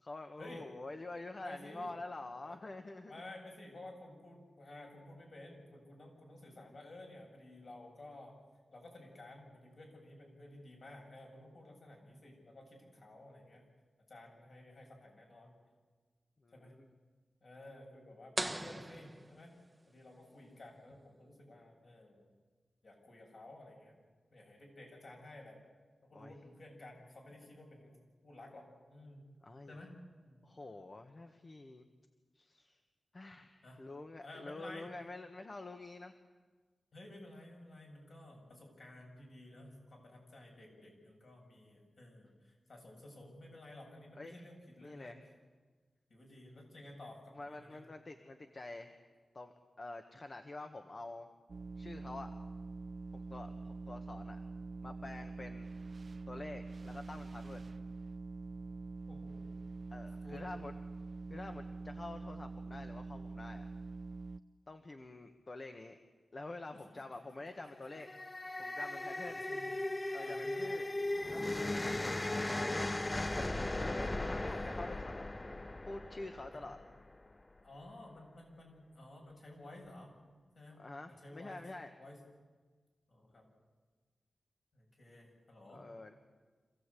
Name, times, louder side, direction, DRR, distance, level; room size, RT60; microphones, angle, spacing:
voice 1, 0.0-3.2 16.4-16.9 26.1-26.4 29.4-29.8 30.4-31.9 32.3-32.8 33.1-36.2 44.1-44.4 44.8-45.2 47.3-49.1 49.3-51.3 51.8-52.3 53.1-54.4 54.8-55.7 56.3-57.6 59.9-60.7 61.3-63.6 64.7-66.0 66.3-68.1 68.6-69.4 70.1-70.9 71.2-73.5 73.7-76.8 80.8-81.9 85.7-86.1, left 2 dB, 45° left, 6 dB, 1.4 m, -47 dB
voice 2, 1.4-1.9 2.4-2.6 3.1-8.4 8.7-13.6 14.1-15.5 16.5-16.7 17.4-19.5 19.9-22.2 22.8-24.0 24.3-25.6 26.0-28.0 28.2-29.3 29.7-30.0 30.2-30.4 33.6-33.8 34.2-34.9 36.9-45.1 46.1-47.8 59.1-59.5 60.2-60.4 66.7-67.0 67.3-67.5 68.7-68.8 69.2-69.8 70.2-70.9 74.0-74.2 76.5-76.6 77.6-80.2 80.5-81.6 82.0-82.2 83.1-83.4 84.7-85.8, left 1 dB, 60° left, 0 dB, 7.4 m, -53 dB
sound 1, 18.4-20.0, right 1 dB, 15° right, 1.0 m, -41 dB
sound 2, 51.5-64.4, right 3 dB, 60° right, 0.7 m, -45 dB
sound 3, 67.8-77.1, left 2 dB, 25° left, 0.7 m, -38 dB
26.5 x 16.0 x 8.5 m, 1.4 s
cardioid pair, 65°, 0 cm